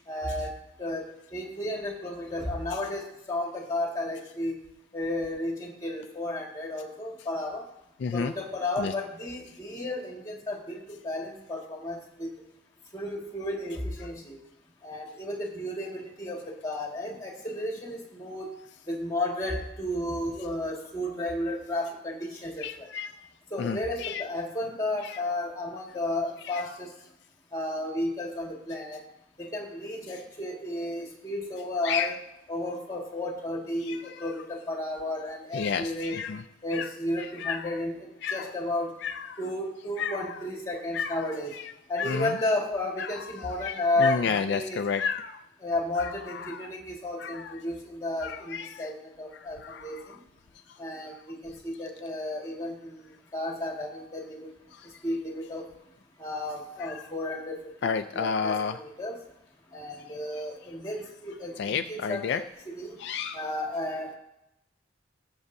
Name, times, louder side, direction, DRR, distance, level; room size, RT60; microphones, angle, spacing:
voice 1, 0.1-0.5 0.8-1.0 1.3-4.5 4.9-7.6 8.1-12.3 12.9-14.4 14.8-16.4 16.6-18.5 18.9-22.6 23.5-26.9 27.5-29.0 29.5-32.2 32.5-36.1 36.6-37.9 38.3-38.9 39.4-41.5 41.9-44.8 45.6-48.9 49.2-49.6 49.8-50.0 50.8-51.1 51.6-53.0 53.3-54.5 55.0-55.6 56.2-57.5 58.1-58.6 59.0-59.1 59.7-62.4 62.8-62.9 63.3-64.2, left 1 dB, 20° left, 0 dB, 1.9 m, -32 dB
voice 2, 8.0-8.3 8.8-8.9 22.6-23.2 23.6-24.2 25.0-25.2 26.4-26.6 31.8-32.1 33.8-34.3 35.5-36.4 36.7-36.9 37.2-37.7 38.2-38.5 39.0-39.4 40.0-40.4 40.9-41.7 42.0-42.4 43.0-45.4 46.0-46.7 47.2-47.5 48.2-48.9 49.3-50.0 50.7-50.8 54.7-54.9 56.8-57.0 57.8-58.8 61.6-62.4 63.0-63.4, left 6 dB, 60° left, 8 dB, 0.4 m, -32 dB
19.5 x 7.0 x 2.7 m, 0.85 s
head